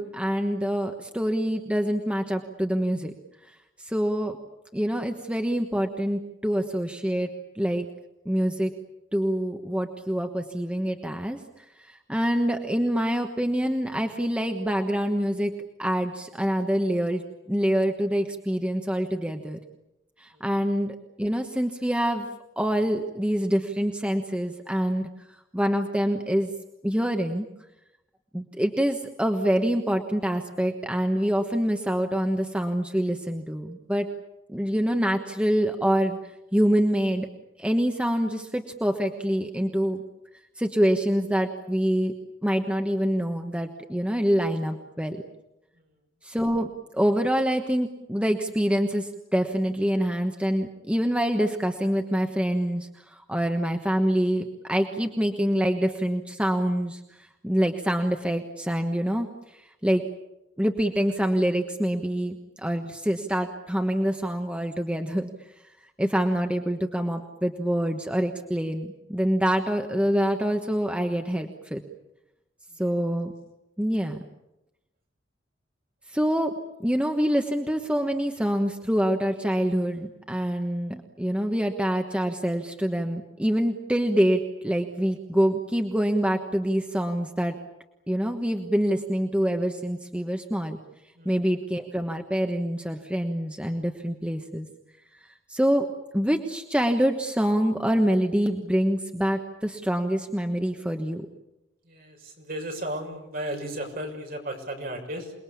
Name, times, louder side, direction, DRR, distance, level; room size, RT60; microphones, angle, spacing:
voice 1, 0.0-3.1 3.4-4.4 4.7-7.3 7.5-7.9 8.2-8.7 9.1-15.5 15.8-17.2 17.5-19.6 20.2-22.3 22.6-26.5 26.8-27.5 28.3-34.1 34.5-37.3 37.6-40.0 40.6-42.1 42.4-45.2 46.2-60.0 60.6-65.3 66.0-71.8 72.8-73.3 73.8-74.2 76.1-76.5 76.8-87.6 88.1-90.8 91.2-94.7 95.2-101.3, equal, 5° right, 4 dB, 1.2 m, -26 dB
voice 2, 101.8-105.3, right 1 dB, 50° right, 2 dB, 6.7 m, -35 dB
28.0 x 20.5 x 8.6 m, 0.93 s
head